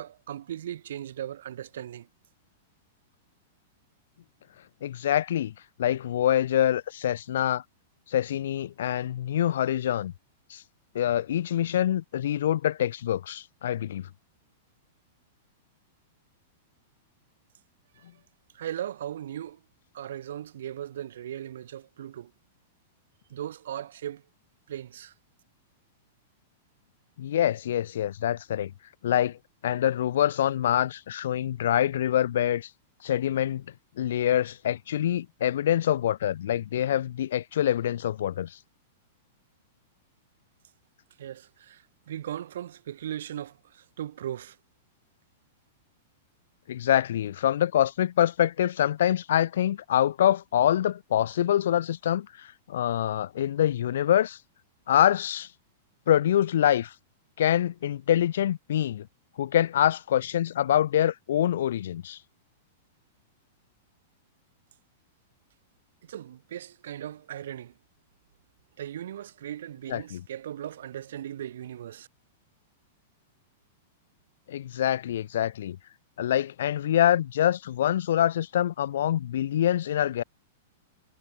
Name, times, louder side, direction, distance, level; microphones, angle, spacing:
voice 1, 0.0-2.1 18.0-18.1 18.5-19.6 19.9-22.3 23.3-24.2 24.7-25.1 41.2-44.6 66.0-67.7 68.8-72.1, right 11 dB, 65° right, 2.1 m, -38 dB
voice 2, 4.8-5.5 5.8-7.6 8.1-10.1 10.5-10.6 10.9-14.1 27.2-28.7 29.0-29.4 29.6-32.7 33.0-33.6 34.0-38.6 46.7-54.4 54.9-55.5 56.1-56.9 57.4-59.1 59.4-62.2 69.9-70.2 74.5-75.8 76.2-80.2, left 11 dB, 65° left, 1.5 m, -25 dB
supercardioid pair, 180°, 0 cm